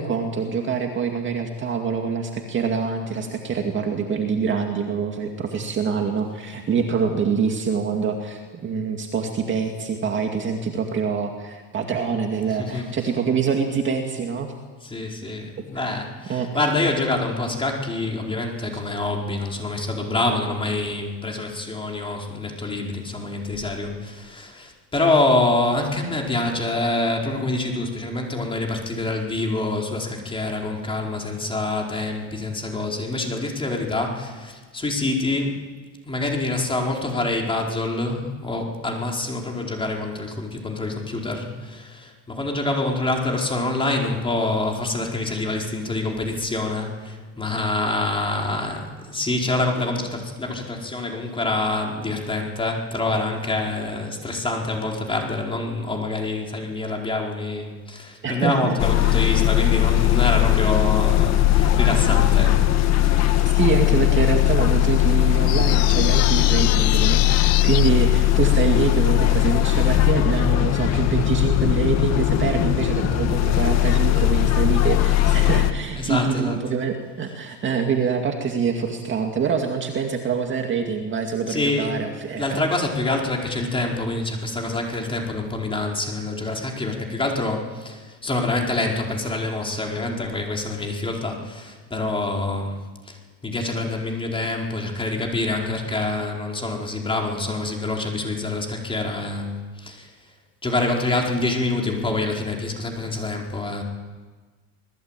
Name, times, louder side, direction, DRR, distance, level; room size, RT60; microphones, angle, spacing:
voice 1, 0.0-14.5 16.3-16.5 58.2-58.8 59.0-59.2 63.4-82.6, right 6 dB, 25° right, 3 dB, 2.3 m, -25 dB
voice 2, 12.5-12.9 14.8-35.6 36.0-62.7 76.0-76.6 81.5-82.0 82.4-100.3 100.6-103.8, left 2 dB, 10° left, 0 dB, 4.6 m, -26 dB
sound 1, 58.8-75.7, left 13 dB, 35° left, 1.8 m, -19 dB
sound 2, 65.5-67.9, left 18 dB, 65° left, 1.2 m, -27 dB
26.5 x 20.0 x 9.1 m, 1.4 s
supercardioid pair, 135°, 43 cm